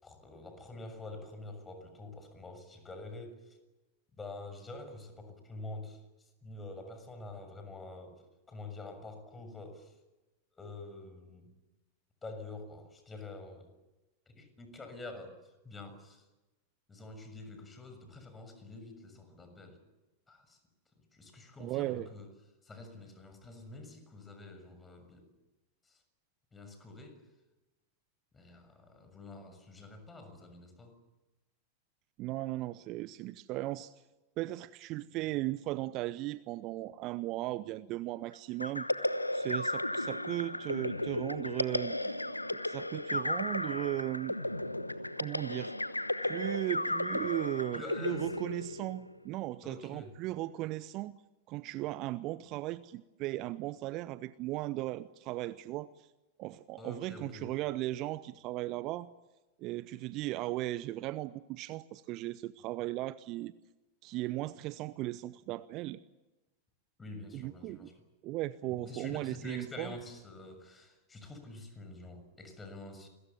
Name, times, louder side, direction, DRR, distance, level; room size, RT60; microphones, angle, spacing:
voice 1, 0.0-3.6 4.2-6.0 6.4-8.2 8.5-9.9 10.6-11.5 12.2-13.7 14.3-15.3 15.6-16.2 16.9-19.8 20.3-20.6 21.1-22.3 22.6-25.3 25.9-26.0 26.5-27.2 28.3-30.9 47.7-48.3 49.6-50.1 56.8-57.5 67.0-67.9 68.8-73.1, left 2 dB, 15° left, 7 dB, 6.8 m, -47 dB
voice 2, 21.6-22.1 32.2-33.9 34.4-38.9 39.3-42.2 42.5-44.4 45.2-45.7 46.2-51.1 51.5-56.1 56.4-59.1 59.6-63.5 64.0-66.0 67.3-67.9 68.2-69.9, right 17 dB, 40° right, 17 dB, 0.8 m, -37 dB
sound 1, 38.6-49.2, left 1 dB, 85° left, 1.0 m, -34 dB
29.0 x 22.0 x 7.2 m, 1.1 s
figure-of-eight pair, 90°, 0 cm